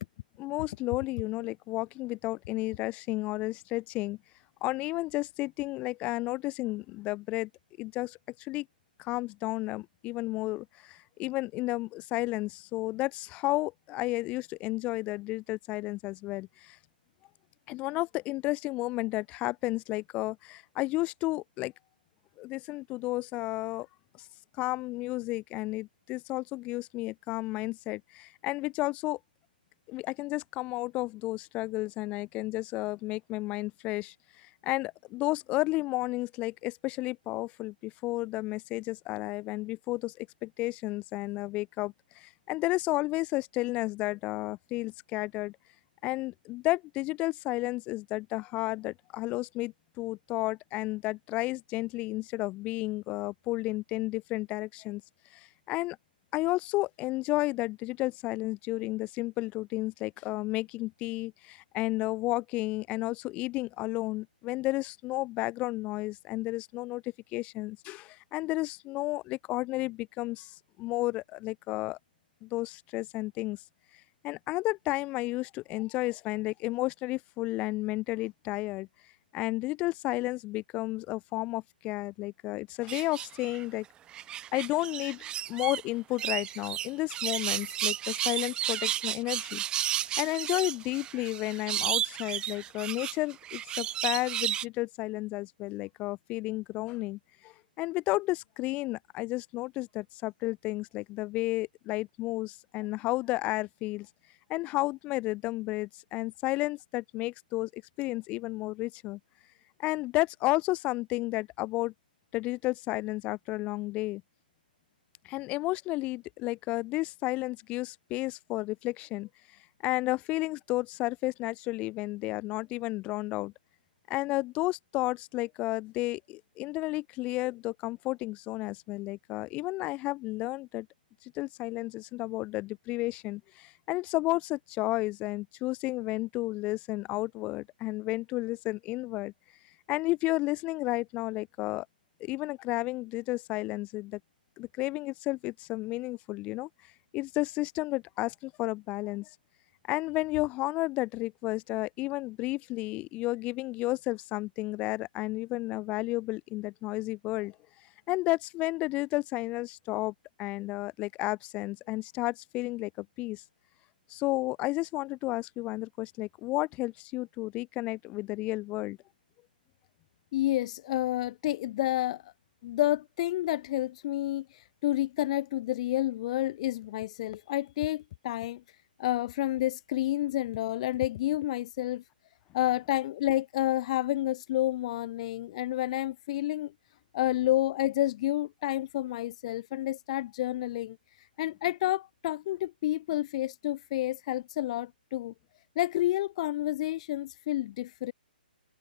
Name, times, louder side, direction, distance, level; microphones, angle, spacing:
voice 1, 0.4-4.2 4.6-7.5 7.8-8.7 9.0-16.8 17.7-21.7 22.4-23.9 24.6-29.2 29.9-45.6 46.0-55.0 55.3-56.0 56.3-70.5 70.8-72.0 72.4-73.6 74.2-78.9 79.3-83.9 84.5-85.2 85.5-89.6 90.2-104.1 104.5-109.2 109.8-111.9 112.3-114.2 115.2-119.3 119.8-123.5 124.1-130.9 131.2-139.3 139.9-141.9 142.2-144.2 144.6-146.7 147.1-149.3 149.9-157.5 158.1-160.1 160.4-163.4 164.1-169.0, left 20 dB, 25° left, 7.2 m, -32 dB
sound 1, 82.9-83.6 84.1-85.8 86.2-94.7, right 11 dB, 15° right, 7.3 m, -33 dB
voice 2, 170.3-172.3 172.6-178.6 179.0-182.0 182.5-186.7 187.1-195.3 195.8-198.1, left 15 dB, 40° left, 5.3 m, -29 dB
hypercardioid pair, 140°, 5 cm